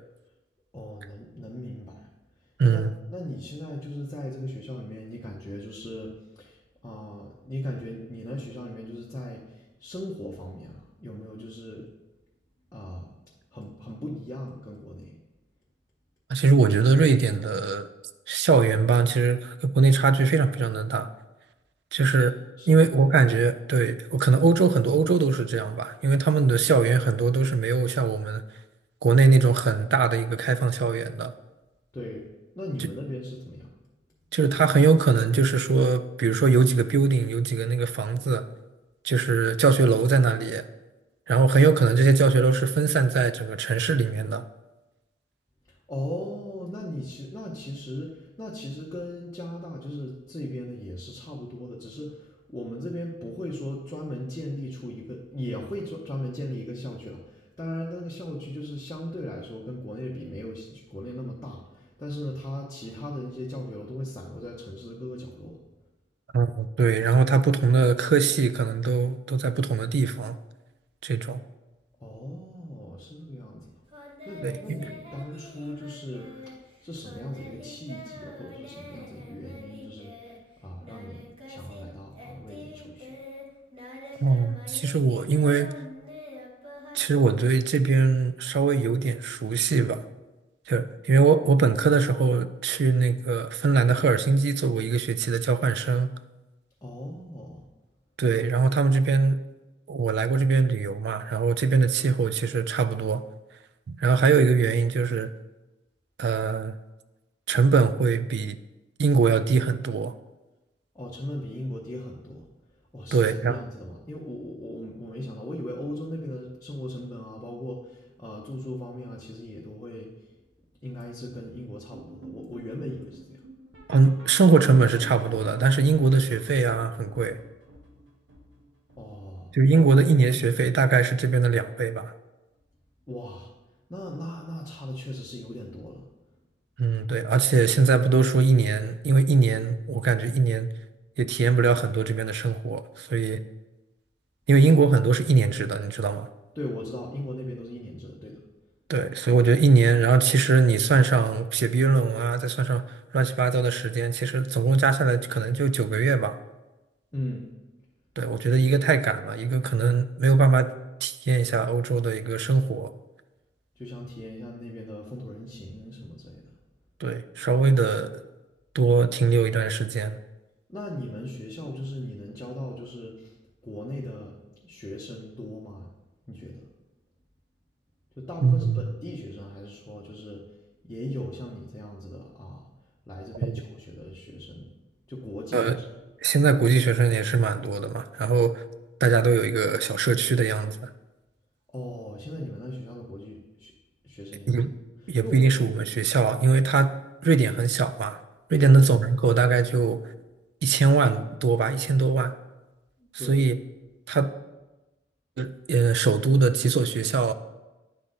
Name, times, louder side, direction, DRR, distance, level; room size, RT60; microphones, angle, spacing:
voice 1, 0.7-2.1 2.7-11.9 12.7-13.1 13.5-15.2 22.6-22.8 31.9-32.3 32.6-33.7 34.1-34.4 45.9-65.6 72.0-73.7 74.3-83.2 96.8-97.6 110.9-112.5 112.9-120.1 120.8-123.4 129.0-130.0 133.1-133.5 133.9-136.1 146.5-148.4 157.1-157.5 163.8-166.4 170.7-173.3 173.6-175.9 176.3-176.7 178.2-180.4 180.8-182.7 183.1-184.7 185.1-185.8 191.7-193.7 194.0-194.5 195.0-195.4 198.6-198.8 203.2-203.4, left 1 dB, 20° left, -4 dB, 0.7 m, -38 dB
voice 2, 2.6-2.9 16.3-17.9 18.3-21.1 21.9-22.3 22.7-28.4 29.0-31.3 34.3-38.4 39.0-40.7 41.3-44.4 66.3-70.4 71.0-71.4 74.4-74.8 84.2-85.7 86.9-90.0 90.7-96.1 98.2-99.4 99.9-103.2 103.9-105.3 106.2-106.7 107.5-108.6 109.0-110.1 113.1-113.6 123.9-127.4 129.5-132.1 136.8-140.7 141.2-143.4 144.5-146.3 148.9-152.8 153.1-156.4 158.2-160.7 161.0-162.9 167.0-168.1 168.7-170.2 178.4-178.9 183.4-183.6 185.5-185.8 186.2-188.6 189.0-190.9 194.5-194.7 195.1-197.0 197.2-198.2 198.5-200.0 200.6-202.3 203.3-203.6 204.1-204.3 205.4-207.3, right 4 dB, 60° right, 13 dB, 0.3 m, -21 dB
Singing, 73.9-81.9 82.1-88.0, left 1 dB, 30° right, 1.0 m, -45 dB
sound 1, 121.9-131.0 131.3-131.6 131.9-132.0 132.5-132.6 133.1-133.2, right 1 dB, 85° right, 1.3 m, -49 dB
9.7 x 3.9 x 3.8 m, 1.0 s
head